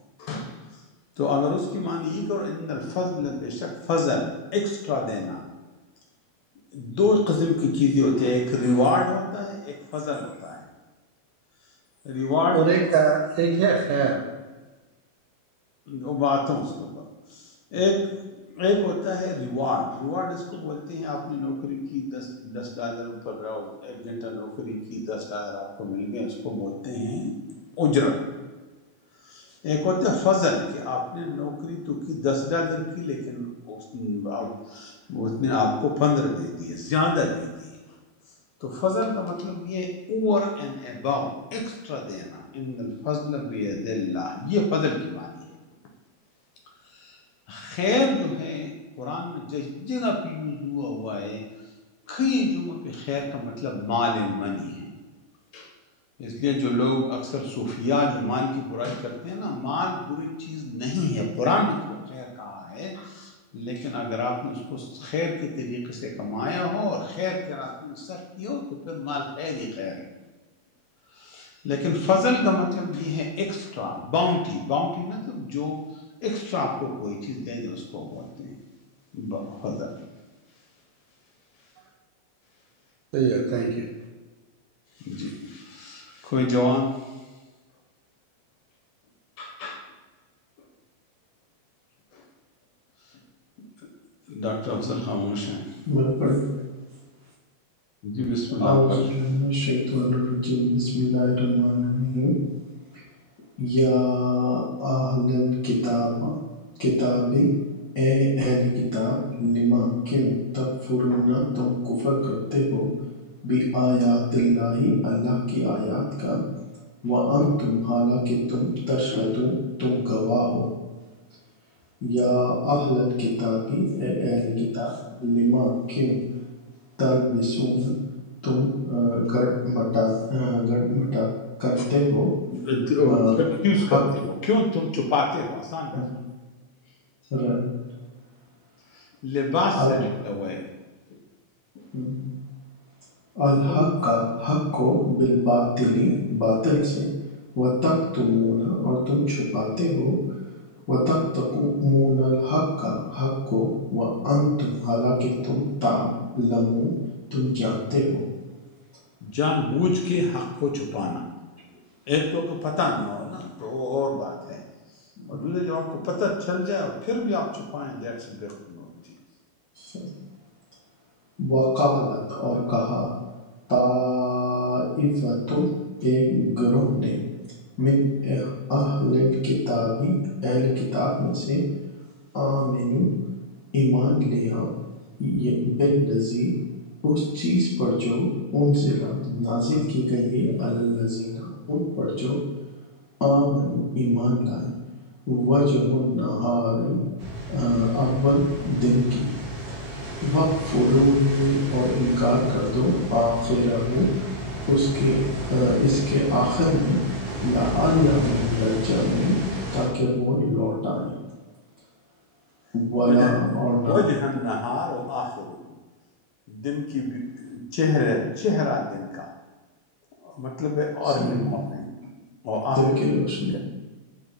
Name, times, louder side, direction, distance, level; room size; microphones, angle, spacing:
voice 1, 0.2-0.5 1.2-4.3 4.5-5.4 6.7-10.6 12.0-13.0 15.9-17.0 17.3-17.4 17.7-18.0 18.5-27.4 27.8-28.1 29.2-37.7 38.6-45.4 46.9-47.2 47.5-48.7 49.0-51.4 52.1-54.9 55.5-55.7 56.2-69.9 71.1-75.8 76.2-78.6 79.1-79.9 85.0-86.9 89.4-89.8 92.1-92.2 94.3-95.6 98.0-99.0 99.3-99.4 111.1-111.2 132.5-133.3 133.6-136.0 138.9-140.6 141.8-141.9 143.7-143.9 159.2-161.2 162.1-164.6 165.3-169.1 213.1-213.5 213.8-215.7 216.5-219.3 220.2-221.9 222.4-222.8 223.4-223.6, left 3 dB, 80° left, 1.5 m, -27 dB
voice 2, 12.5-14.3 17.8-17.9 83.1-83.9, right 5 dB, 80° right, 1.9 m, -22 dB
voice 3, 95.9-96.4 98.6-102.3 103.6-106.4 106.8-107.5 107.9-112.9 113.4-116.4 117.0-120.7 122.0-126.2 127.0-128.0 128.4-131.3 131.6-132.3 133.1-133.4 133.9-134.0 135.9-136.0 137.3-137.7 139.8-139.9 141.9-142.3 143.3-147.1 147.6-150.2 150.9-156.9 157.3-158.2 165.2-165.4 169.7-170.1 171.4-173.1 173.7-175.7 176.0-177.2 177.8-181.6 182.3-183.1 183.7-184.7 185.2-186.5 187.0-192.4 193.2-194.7 195.3-197.0 197.5-199.3 200.2-204.1 204.7-205.2 205.5-207.0 207.4-211.1 212.7-214.1 221.0-221.5 222.7-223.6, left 1 dB, 60° left, 1.1 m, -23 dB
sound 1, 197.2-209.9, right 1 dB, 55° right, 1.0 m, -33 dB
4.9 x 2.7 x 3.8 m
omnidirectional pair, 3.3 m